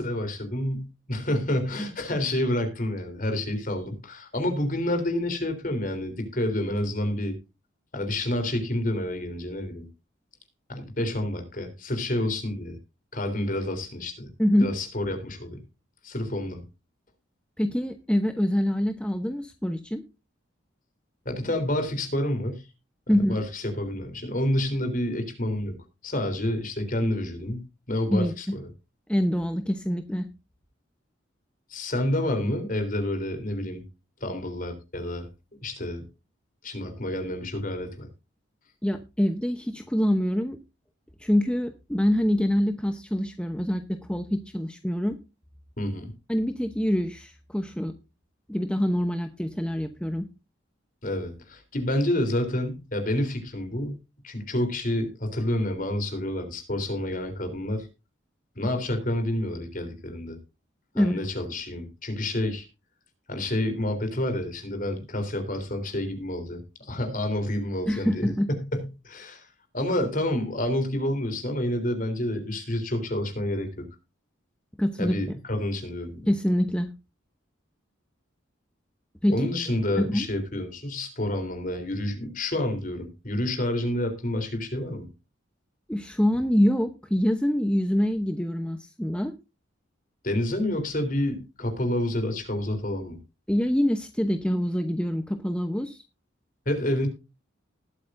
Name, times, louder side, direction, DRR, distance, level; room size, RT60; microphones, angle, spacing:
voice 1, 0.0-7.3 7.9-9.9 10.7-12.8 13.1-14.3 14.6-15.6 16.0-16.6 21.3-22.7 23.1-25.8 26.0-27.6 27.9-28.6 31.7-33.8 34.2-35.3 35.6-36.0 36.6-38.1 45.8-46.1 51.0-53.9 54.2-57.9 58.6-60.4 61.0-62.7 63.3-69.5 69.7-73.9 75.0-76.3 79.3-85.1 90.2-93.2 96.7-97.1, left 1 dB, 45° left, 6 dB, 3.5 m, -29 dB
voice 2, 17.6-20.0 23.1-23.4 28.1-28.5 29.1-30.3 38.8-40.6 41.2-45.2 46.3-47.9 48.5-50.3 60.9-61.2 67.9-68.5 74.8-75.1 76.3-76.9 79.2-79.3 80.1-80.3 85.9-89.3 93.5-96.0, equal, 5° left, 6 dB, 0.8 m, -25 dB
19.5 x 8.5 x 2.6 m, 0.28 s
head